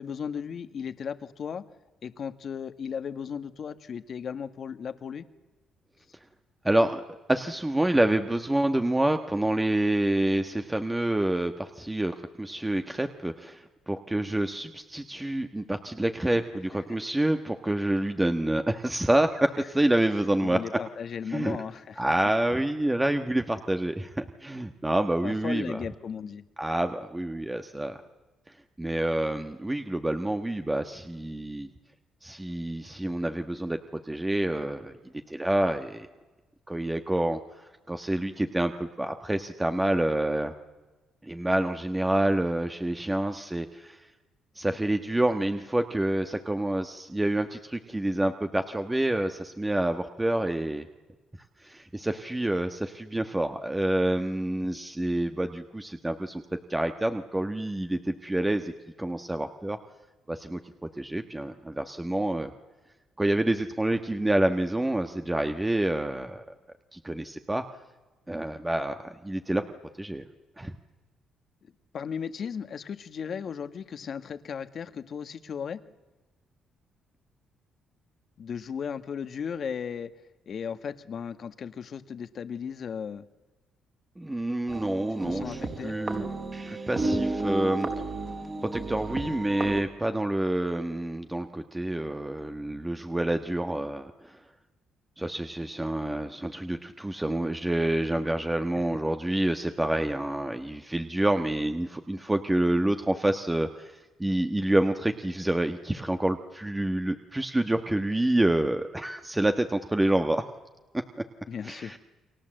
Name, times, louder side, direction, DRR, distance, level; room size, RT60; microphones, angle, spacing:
voice 1, 0.0-1.6 2.0-5.2 20.4-22.3 25.2-26.4 71.9-75.8 78.4-80.1 80.5-83.3 85.2-86.0 111.5-112.0, left 7 dB, 55° left, 10 dB, 1.5 m, -36 dB
voice 2, 6.6-7.0 7.3-20.6 21.3-21.6 22.0-25.8 26.6-28.0 28.8-31.7 32.2-33.8 34.0-34.9 35.3-36.1 36.7-40.5 41.2-44.0 44.5-50.9 51.6-56.4 56.7-58.7 59.0-59.8 60.3-62.5 63.2-66.4 66.9-67.6 68.3-69.6 70.0-70.2 70.6-70.7 84.2-86.3 86.7-88.0 88.6-94.4 95.2-110.4 111.2-111.3 111.6-112.0, right 1 dB, 10° right, 7 dB, 1.5 m, -28 dB
sound 1, 84.7-89.8, right 2 dB, 35° right, 4.3 m, -32 dB
30.0 x 24.0 x 7.8 m, 1.2 s
cardioid pair, 90°, 0 cm